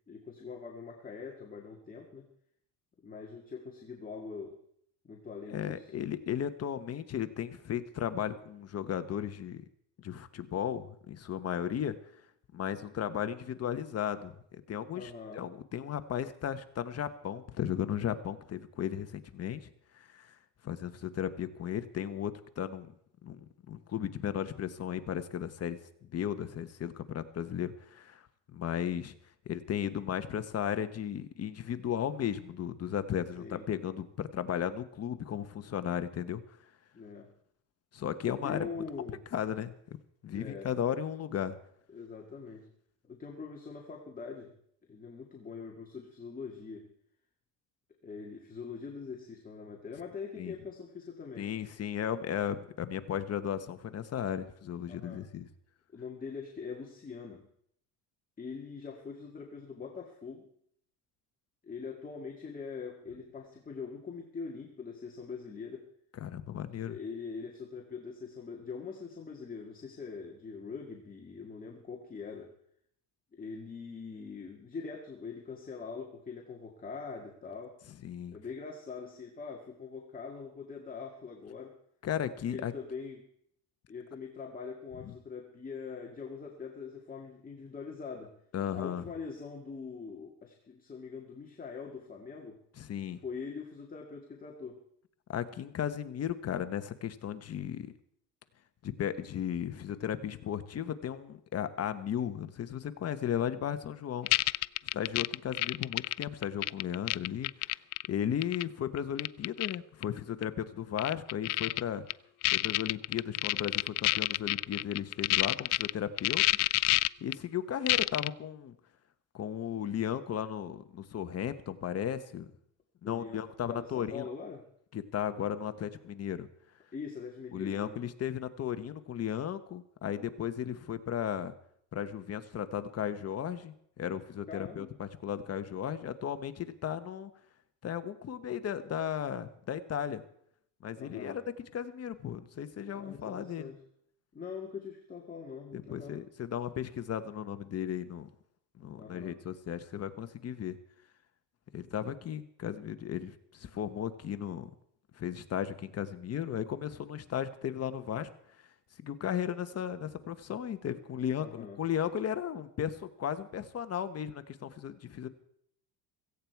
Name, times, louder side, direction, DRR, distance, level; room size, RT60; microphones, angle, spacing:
voice 1, 0.1-2.3 3.0-4.6 5.0-5.9 14.9-15.4 33.4-33.6 36.9-37.3 38.2-39.2 40.3-40.7 41.9-42.7 43.1-44.5 44.9-46.9 48.0-51.5 54.9-55.2 55.9-57.4 58.4-60.5 61.6-65.9 66.5-72.5 73.3-77.8 78.3-81.7 82.4-83.2 83.9-88.3 88.7-92.6 93.2-94.8 123.0-124.6 126.9-128.0 134.5-134.9 140.9-141.4 142.9-143.8 144.3-146.2 149.0-149.4 161.4-161.8, left 5 dB, 20° left, 1 dB, 1.9 m, -43 dB
voice 2, 5.5-9.6 10.0-12.0 12.5-20.4 20.6-22.9 23.2-28.3 28.5-29.1 29.5-36.6 37.9-38.9 39.3-40.0 40.2-41.6 50.4-50.5 51.4-55.5 66.2-67.0 78.0-78.4 82.0-82.7 88.5-89.0 92.8-93.2 95.3-97.9 98.8-104.3 104.9-107.5 108.1-112.0 112.5-116.6 117.2-118.7 119.3-122.5 123.0-124.2 124.9-126.5 127.5-131.5 131.9-137.3 137.8-140.2 140.8-141.4 141.7-143.7 145.7-148.3 148.8-150.7 151.7-154.7 155.1-158.3 159.0-165.3, left 9 dB, 35° left, 11 dB, 1.1 m, -35 dB
sound 1, 104.3-108.1 108.4-108.6 109.0-109.8 110.0-110.1 110.4-110.5 111.0-111.8 112.1-112.2 112.4-115.9 116.2-117.3 117.9-118.3, left 25 dB, 75° left, 0.5 m, -28 dB
16.5 x 16.0 x 4.6 m, 0.67 s
cardioid pair, 130°, 42 cm